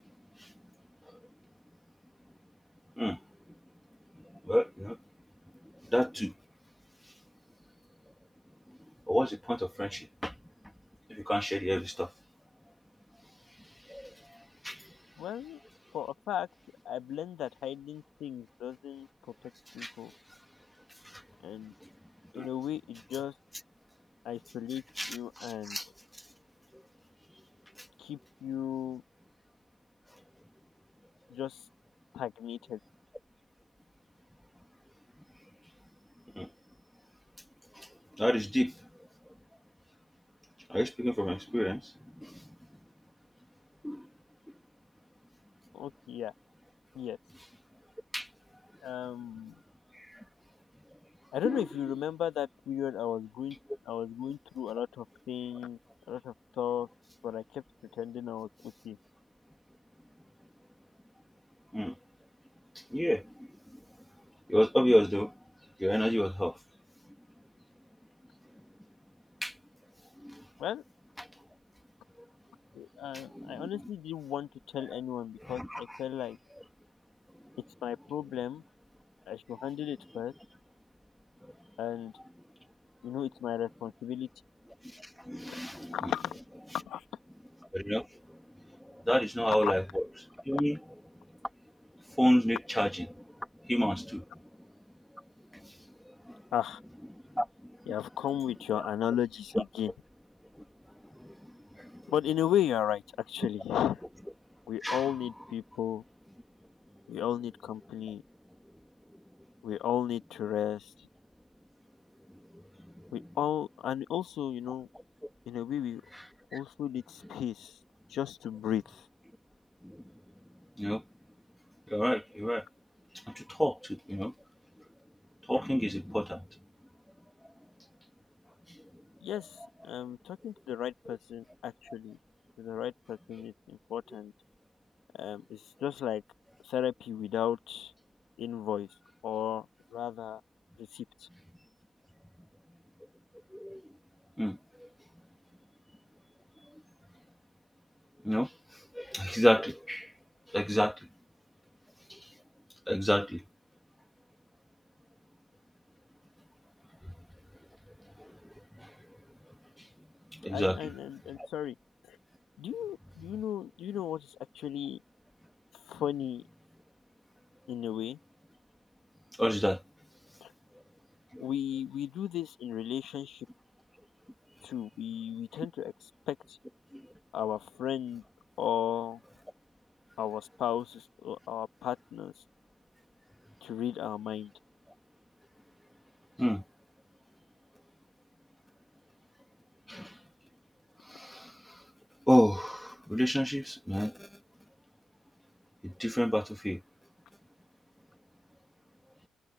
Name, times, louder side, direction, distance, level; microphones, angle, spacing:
voice 1, 4.5-5.0 5.9-6.3 9.1-10.3 11.1-12.1 13.9-14.1 14.6-14.8 19.8-19.9 22.4-22.5 25.0-25.9 36.4-36.5 38.2-38.7 40.7-41.8 42.2-42.3 43.8-44.1 48.1-48.3 51.4-51.7 61.7-61.9 62.9-63.2 64.5-65.3 65.8-66.5 69.4-69.5 70.2-70.3 73.1-73.7 75.4-76.0 85.3-86.1 87.7-88.1 89.1-90.1 90.5-90.8 92.2-93.1 93.7-94.2 97.4-97.5 99.5-99.6 101.2-101.4 101.8-101.9 104.8-105.0 116.5-116.6 120.8-121.0 121.9-122.6 123.4-124.3 125.5-126.4 143.5-143.8 144.4-144.6 148.2-148.5 149.0-150.1 150.5-151.0 152.1-152.2 152.9-153.4 160.3-160.8 169.4-169.8 171.3-171.4 186.4-186.6 189.9-190.1 191.1-191.5 192.3-194.1 195.8-196.8, equal, 5° left, 1.8 m, -29 dB
voice 2, 15.2-15.6 15.9-16.5 16.8-19.1 19.7-20.1 21.4-21.7 22.3-23.3 24.2-24.8 25.1-25.8 28.0-29.0 31.3-31.6 32.1-32.8 45.7-46.3 46.9-47.2 48.8-49.5 51.3-53.6 53.9-55.8 56.1-56.9 57.2-57.6 58.0-58.5 58.8-59.0 70.6-70.8 72.7-74.5 74.7-76.4 77.8-78.6 79.3-80.3 81.8-82.1 83.0-84.3 85.5-85.6 85.9-86.3 86.7-87.0 89.1-89.2 89.4-89.7 96.5-96.8 97.9-99.9 102.1-104.0 104.7-106.0 107.1-108.2 109.6-111.1 113.1-114.9 115.5-116.0 116.5-117.8 118.1-119.1 129.2-129.6 129.9-132.2 132.6-134.3 135.1-136.2 136.6-137.9 138.4-138.9 139.2-139.7 139.9-140.4 140.8-141.3 160.5-161.7 162.1-162.2 162.6-165.0 165.9-166.4 167.7-168.2 170.4-170.5 171.4-173.5 174.6-176.6 177.3-178.2 178.6-179.2 180.2-182.3 183.6-184.5, left 10 dB, 75° left, 1.2 m, -35 dB
cardioid pair, 90°, 0 cm